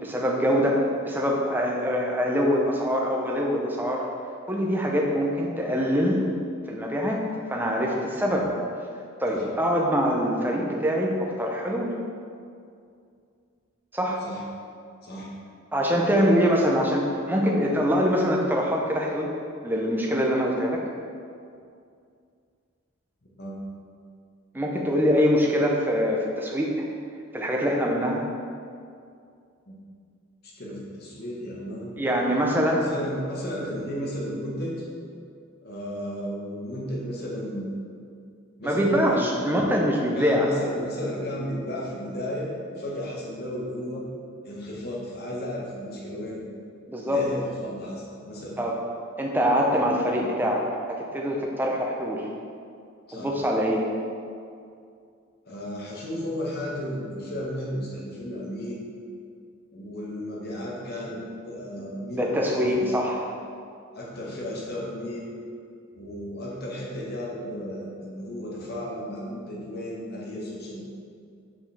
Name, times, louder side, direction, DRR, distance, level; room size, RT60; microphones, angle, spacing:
voice 1, 0.0-4.1 4.5-6.2 6.7-7.2 7.5-8.5 9.2-11.9 13.9-14.2 15.7-19.3 19.6-20.8 24.5-26.8 27.3-28.2 32.0-32.9 38.6-40.5 46.9-47.2 48.6-48.7 49.2-52.3 53.1-53.8 62.1-63.3, equal, 10° right, -1 dB, 0.6 m, -24 dB
voice 2, 30.4-32.0 32.7-34.8 35.6-37.7 38.6-39.4 40.1-44.0 44.4-46.4 47.1-48.6 53.1-53.3 55.4-58.9 59.7-61.2 61.4-63.0 63.9-65.4 65.9-70.8, equal, 50° left, -4 dB, 1.1 m, -34 dB
5.7 x 5.2 x 3.3 m, 2.3 s
head